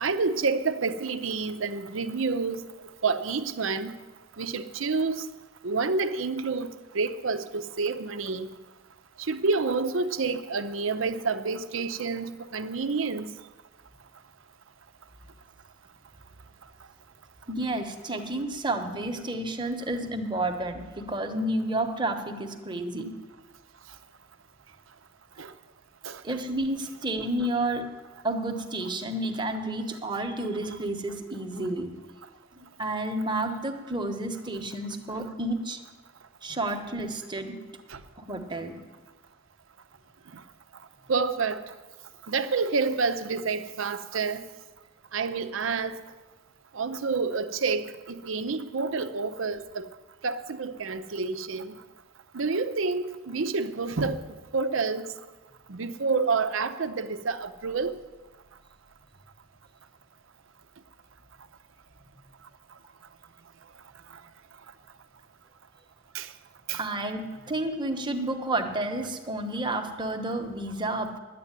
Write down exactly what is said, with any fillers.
I will check the facilities and reviews for each one. We should choose one that includes breakfast to save money. Should we also check a nearby subway stations for convenience? Yes, checking subway stations is important because New York traffic is crazy. If we stay near a good station, we can reach all tourist places easily. I'll mark the closest stations for each shortlisted hotel. Perfect. That will help us decide faster. I will ask also uh, check if any hotel offers a flexible cancellation. Do you think we should book the hotels before or after the visa approval? I think we should book hotels only after the visa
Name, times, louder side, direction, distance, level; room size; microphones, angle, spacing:
voice 1, 0.0-2.6 3.0-4.0 4.4-5.3 5.6-8.5 9.2-13.3 25.4-25.5 26.0-26.2 35.1-35.2 37.9-38.0 41.1-41.6 42.3-44.5 45.1-46.0 46.7-49.9 50.2-51.7 52.3-54.2 54.5-55.1 55.7-57.9 66.1-66.3 66.7-66.8, right 4 dB, 80° right, 0.8 m, -28 dB
voice 2, 17.5-23.1 26.2-27.8 28.2-31.9 32.5-35.8 36.4-37.6 38.2-38.8 66.7-71.2, right 1 dB, 25° right, 1.1 m, -30 dB
10.5 x 8.5 x 9.9 m
head